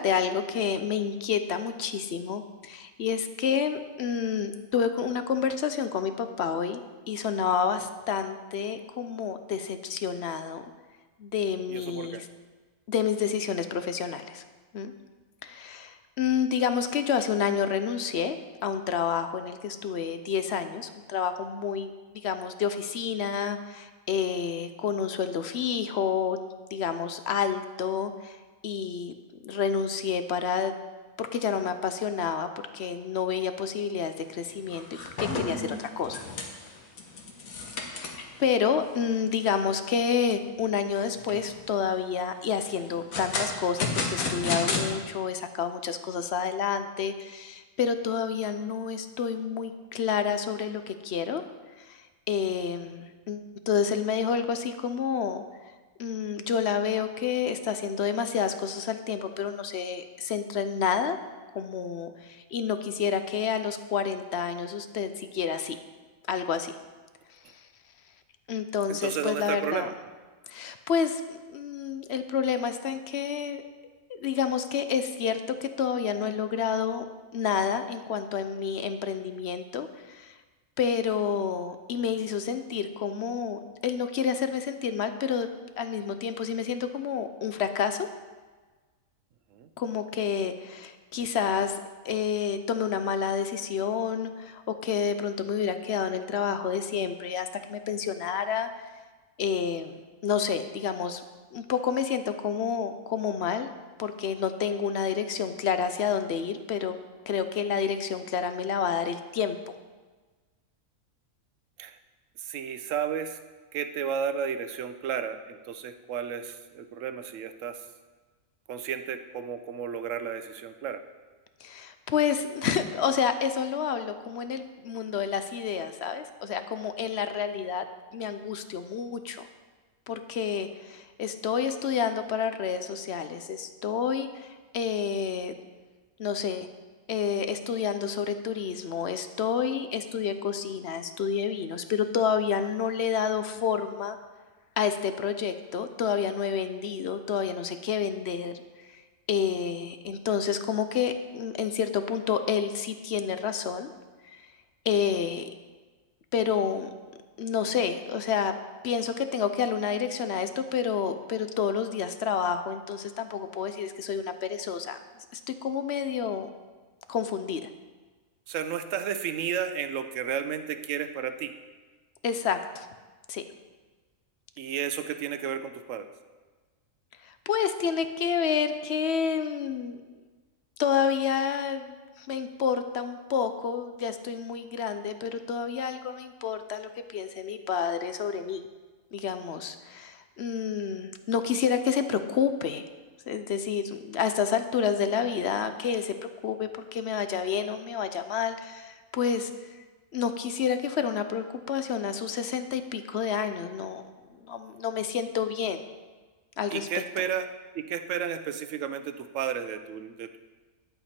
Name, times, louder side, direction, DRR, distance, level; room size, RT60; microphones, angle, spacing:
voice 1, 0.0-6.8 7.1-10.6 11.2-12.3 12.9-14.4 14.7-14.9 15.4-18.4 18.6-26.4 26.7-28.4 28.6-29.2 29.4-30.7 31.2-32.5 32.7-36.2 37.8-51.4 51.8-52.0 52.3-55.4 56.0-61.2 61.5-65.8 66.3-66.7 68.5-69.9 70.5-73.6 74.1-77.0 77.3-80.3 80.8-85.5 85.8-88.1 89.8-98.7 99.4-101.2 101.5-103.7 104.0-107.0 107.3-109.7 121.6-127.8 128.1-129.4 130.1-135.5 136.2-136.7 137.1-144.2 144.8-148.6 148.9-149.0 149.3-153.9 154.3-154.4 154.9-155.5 156.3-156.9 157.4-158.5 158.8-165.0 165.3-166.5 167.1-167.7 172.2-172.9 173.3-173.4 177.2-180.0 180.8-188.6 189.1-192.8 193.3-199.5 200.1-204.0 204.4-205.8 206.6-207.0, left 7 dB, 60° left, 9 dB, 0.8 m, -29 dB
voice 2, 11.7-12.2 68.9-69.9 89.5-89.7 111.8-112.0 112.4-113.4 113.7-117.8 118.7-121.0 168.5-171.5 174.6-176.1 206.7-207.5 207.7-210.4, right 8 dB, 70° right, 10 dB, 1.0 m, -32 dB
sound 1, 34.2-34.4 34.7-38.4 38.9-39.0 39.4-39.5 40.0-40.4 41.0-41.6 42.7-44.9, left 3 dB, 85° left, 1.6 m, -32 dB
10.0 x 7.9 x 4.3 m, 1.3 s
omnidirectional pair, 1.4 m